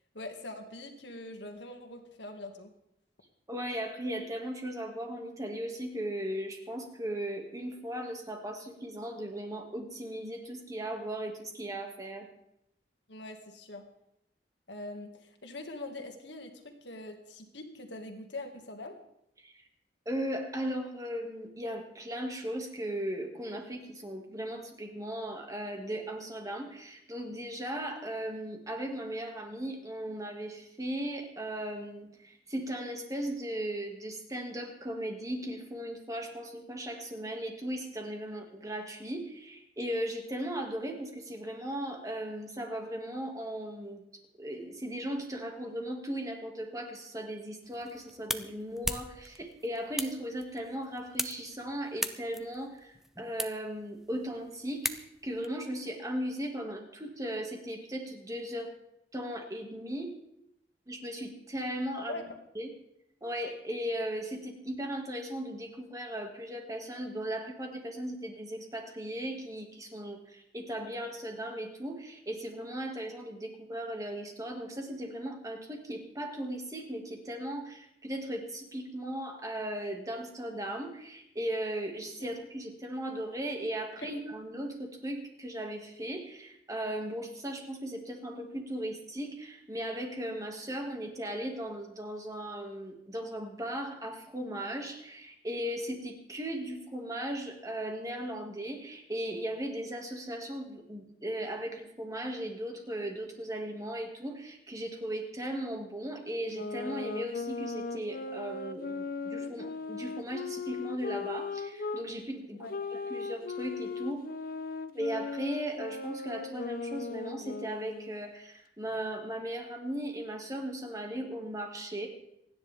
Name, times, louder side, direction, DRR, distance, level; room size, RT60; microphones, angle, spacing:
voice 1, 0.1-2.7 13.1-13.8 14.7-19.0 61.9-62.2 84.0-84.1 112.5-112.7, left 2 dB, 75° left, 4 dB, 2.2 m, -43 dB
voice 2, 3.5-12.3 19.4-19.5 20.1-44.0 44.4-58.7 59.1-60.1 60.9-62.3 62.5-62.7 63.2-114.2 114.9-122.1, right 1 dB, 20° right, 2 dB, 2.2 m, -37 dB
sound 1, 47.6-55.5, equal, ahead, 0.7 m, -40 dB
sound 2, 106.5-112.0 112.7-118.3, left 4 dB, 55° left, 0.8 m, -38 dB
27.5 x 10.5 x 3.6 m, 0.79 s
head